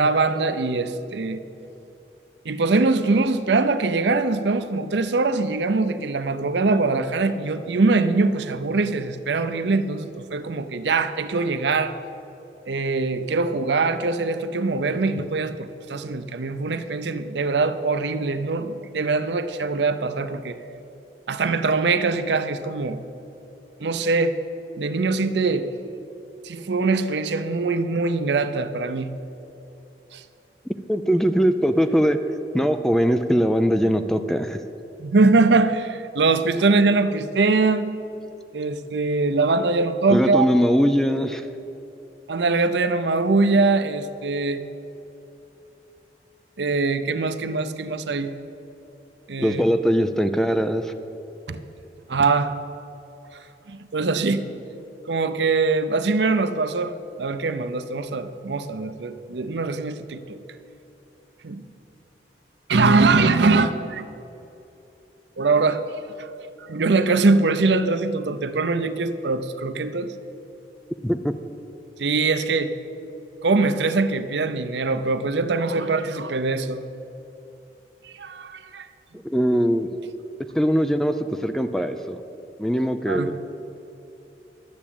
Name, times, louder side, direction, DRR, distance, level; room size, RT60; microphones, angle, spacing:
voice 1, 0.0-1.4 2.4-12.0 12.7-20.6 21.3-23.0 23.8-24.4 24.8-25.7 26.4-29.2 30.1-30.2 35.0-37.9 38.5-40.4 42.3-44.6 46.6-48.3 49.3-49.6 51.5-51.6 52.1-52.5 53.7-54.4 55.1-60.4 61.4-61.6 62.7-64.1 65.4-65.8 66.2-66.3 66.6-70.1 72.0-72.7 73.4-76.8 78.0-78.9 83.1-83.3, right 3 dB, 75° right, 11 dB, 0.6 m, -22 dB
voice 2, 30.9-32.2 32.5-34.6 40.1-41.5 49.4-50.9 71.0-71.3 79.1-79.9 80.5-82.2 82.6-83.4, equal, 5° left, 8 dB, 0.4 m, -21 dB
12.0 x 7.1 x 8.7 m, 2.9 s
head